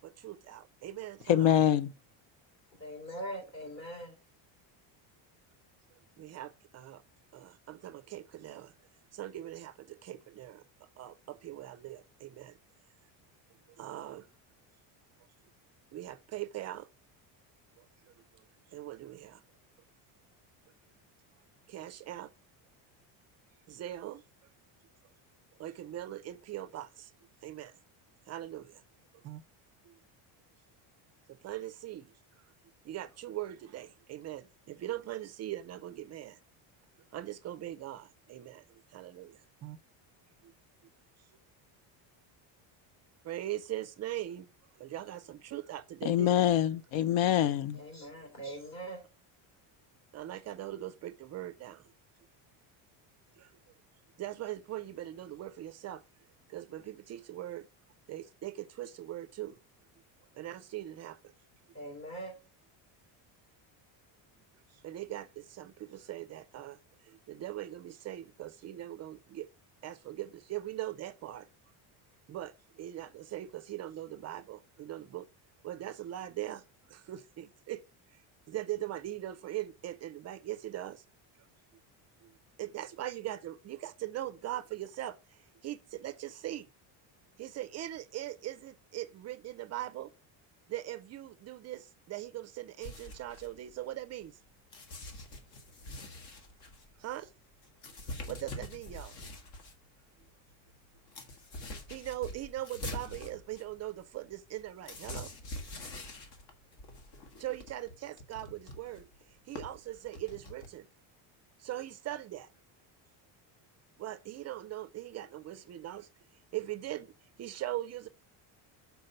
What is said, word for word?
for truth out. Amen. Amen. Amen. Amen. We have, uh, uh, I'm talking about Cape Canaveral. Something really happened to Cape Canaveral uh, up here where I live. Amen. Uh, we have PayPal. And what do we have? Cash App, Zelle, or you can mail it in P O Box. Amen. Hallelujah. Mm-hmm. So plant a seed. You got true word today. Amen. If you don't plant a seed, I'm not going to get mad. I'm just going to obey God. Amen. Hallelujah. Mm-hmm. Praise his name. Because y'all got some truth out today. Amen. Amen. Amen. Amen. I like how the Holy Ghost break the word down. That's why it's important you better know the word for yourself. Because when people teach the word, they they can twist the word too. And I've seen it happen. Amen. And they got this, some people say that uh, the devil ain't going to be saved because he never going to get ask forgiveness. Yeah, we know that part. But he's not going to save because he don't know the Bible. He know the book. Well, that's a lie there. Is that they're about he knows for in, in in the back? Yes, he does. And that's why you got to you got to know God for yourself. He said, let you see. He said, in it, it, is it, it written in the Bible that if you do this, that He's going to send the angel in charge of these? So what that means? Huh? What does that mean, y'all? He know he know what the Bible is, but he don't know the footness in that right. Hello. So he tried to test God with his word. He also said it is written. So he studied that. But he don't know, he got no wisdom and knowledge. If he didn't, he showed you.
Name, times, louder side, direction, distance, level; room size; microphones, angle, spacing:
voice 1, 0.0-1.5 6.2-7.0 7.3-8.7 9.1-10.6 11.0-12.5 13.8-14.3 15.9-16.9 18.7-19.4 21.7-22.3 23.7-24.2 25.6-27.1 27.4-27.7 28.3-28.8 29.2-29.4 31.3-32.1 32.8-36.4 37.1-38.6 38.9-39.3 39.6-39.8 40.4-40.5 43.2-44.5 44.8-46.4 50.1-51.8 53.4-53.5 54.2-56.0 56.5-57.6 58.1-59.5 60.4-61.2 64.8-66.8 67.1-69.5 69.8-71.4 72.3-72.5 72.8-75.3 75.6-76.6 76.9-77.8 78.5-81.0 82.6-85.2 85.6-86.7 87.4-90.1 90.7-94.3 97.0-97.3 98.3-99.1 101.9-105.3 107.4-109.0 109.5-110.9 111.6-112.5 114.0-116.1 116.5-117.1 117.4-118.1, right 14 dB, 35° right, 0.4 m, -40 dB
voice 2, 1.3-1.9 46.0-47.8, left 11 dB, 70° left, 0.7 m, -25 dB
voice 3, 2.7-4.2 47.7-49.0 61.7-62.4, right 1 dB, 35° left, 3.7 m, -42 dB
sound 1, 92.8-94.4 94.7-99.7 100.2-100.3 100.5-110.7, left 1 dB, 55° left, 1.9 m, -45 dB
6.5 x 4.6 x 5.4 m
cardioid pair, 155°, 47 cm